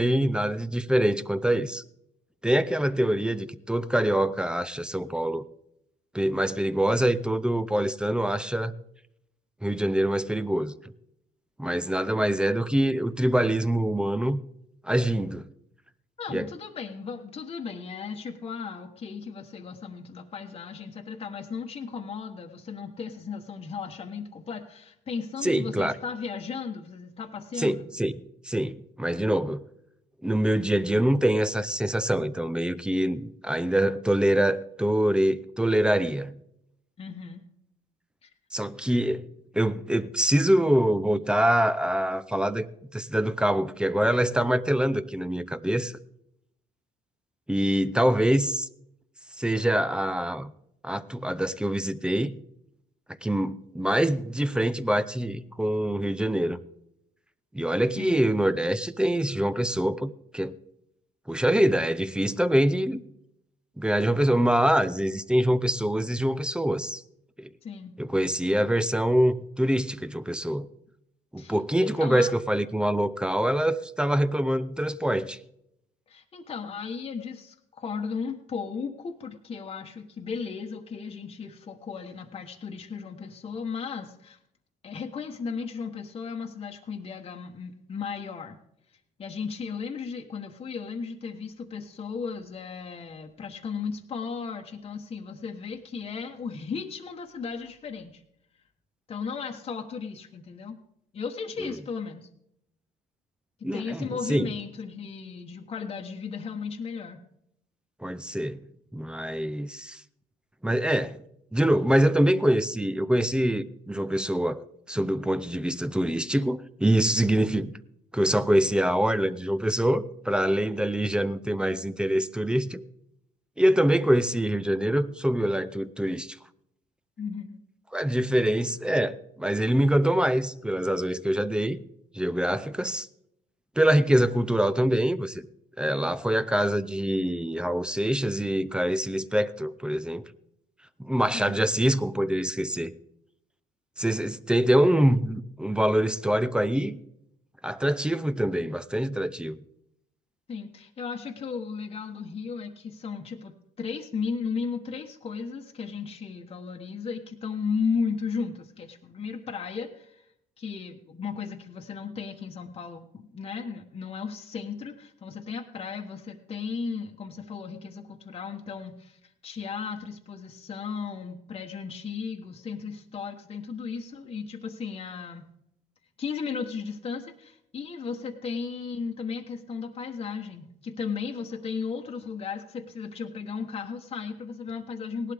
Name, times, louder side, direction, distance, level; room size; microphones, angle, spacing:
voice 1, 0.0-1.8 2.4-5.4 6.1-8.7 9.6-10.7 11.6-14.4 14.8-15.5 16.3-16.5 25.4-25.9 27.6-28.2 28.4-29.6 30.2-36.4 38.5-39.3 39.5-42.7 42.9-45.9 47.5-48.7 49.4-50.5 50.8-52.4 53.2-56.6 57.5-60.6 61.3-63.0 63.8-67.0 67.4-67.5 68.0-70.7 71.3-75.4 101.6-101.8 103.6-104.5 108.0-108.6 108.9-110.0 110.6-111.2 111.5-114.6 114.9-117.7 118.1-122.8 123.6-126.4 127.9-131.8 132.1-133.1 133.8-135.4 135.8-140.2 141.0-142.9 144.0-147.0 147.6-149.6, right 1 dB, 5° right, 0.6 m, -25 dB
voice 2, 16.2-27.9 37.0-37.5 38.2-38.3 58.0-58.2 67.6-68.0 71.4-72.3 76.1-84.4 84.8-88.6 89.2-98.2 99.1-100.8 101.1-102.3 103.6-107.2 127.2-127.6 141.3-141.6 150.5-160.3 160.6-175.5 176.2-185.3, left 5 dB, 35° left, 1.1 m, -35 dB
17.5 x 11.5 x 3.5 m
cardioid pair, 110°, 17 cm